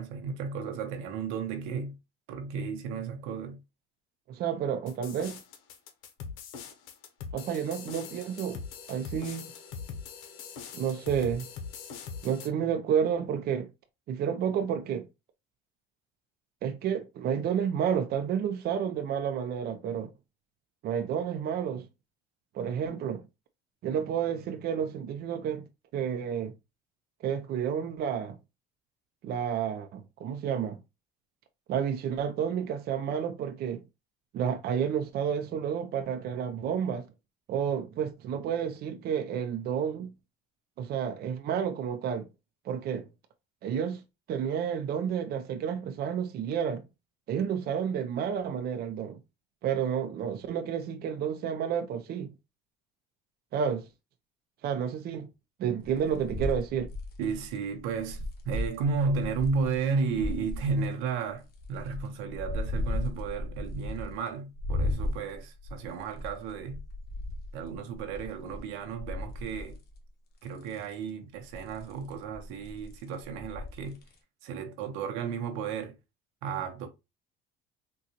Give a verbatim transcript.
hay muchas cosas. O sea, ¿tenían un don de qué? ¿Por qué hicieron esas cosas? O sea, pero, o tal vez, o sea, yo no, no pienso así, no sé, no estoy muy de acuerdo porque, hicieron poco porque es que no hay dones malos, tal vez lo usaron de mala manera, pero no hay dones malos. Por ejemplo, yo no puedo decir que los científicos que, que, que descubrieron la, la, ¿cómo se llama? La visión atómica sean malos porque la, hayan usado eso luego para crear las bombas. O pues tú no puedes decir que el don, o sea, es malo como tal, porque ellos tenían el don de, de hacer que las personas lo siguieran. Ellos lo usaron de mala manera el don, pero no, no, eso no quiere decir que el don sea malo de por sí, ¿sabes? O sea, no sé si te entiendes lo que te quiero decir. Sí, sí, pues es como tener un poder y, y tener la, la responsabilidad de hacer con ese poder el bien o el mal. Por eso, pues, o sea, si vamos al caso de, de algunos superhéroes y algunos villanos, vemos que creo que hay escenas o cosas así, situaciones en las que se le otorga el mismo poder a dos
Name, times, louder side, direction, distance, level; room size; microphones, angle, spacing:
voice 1, 0.0-1.9 2.3-3.6 57.2-66.8 67.5-69.8 70.4-74.0 74.4-75.9 76.4-76.9, right 5 dB, 90° right, 0.8 m, -33 dB
voice 2, 4.3-5.4 7.3-8.6 8.9-9.5 10.7-11.5 12.2-13.7 14.1-15.1 16.6-20.1 20.8-21.9 22.5-23.2 23.8-25.7 25.9-26.5 27.2-28.4 29.2-30.8 31.7-33.8 34.3-37.1 37.5-40.1 40.8-42.3 42.6-43.0 43.6-44.0 44.3-46.8 47.3-49.2 49.6-52.3 53.5-53.9 54.6-55.3 55.6-56.9, right 8 dB, 50° right, 0.5 m, -30 dB
sound 1, 4.9-12.5, left 6 dB, 85° left, 0.8 m, -42 dB
sound 2, 55.8-59.8 60.1-60.9 61.4-64.3 64.6-70.1 70.5-70.9 71.4-74.2, left 2 dB, 50° left, 1.1 m, -36 dB
3.9 x 2.3 x 2.8 m
cardioid pair, 110°, 21 cm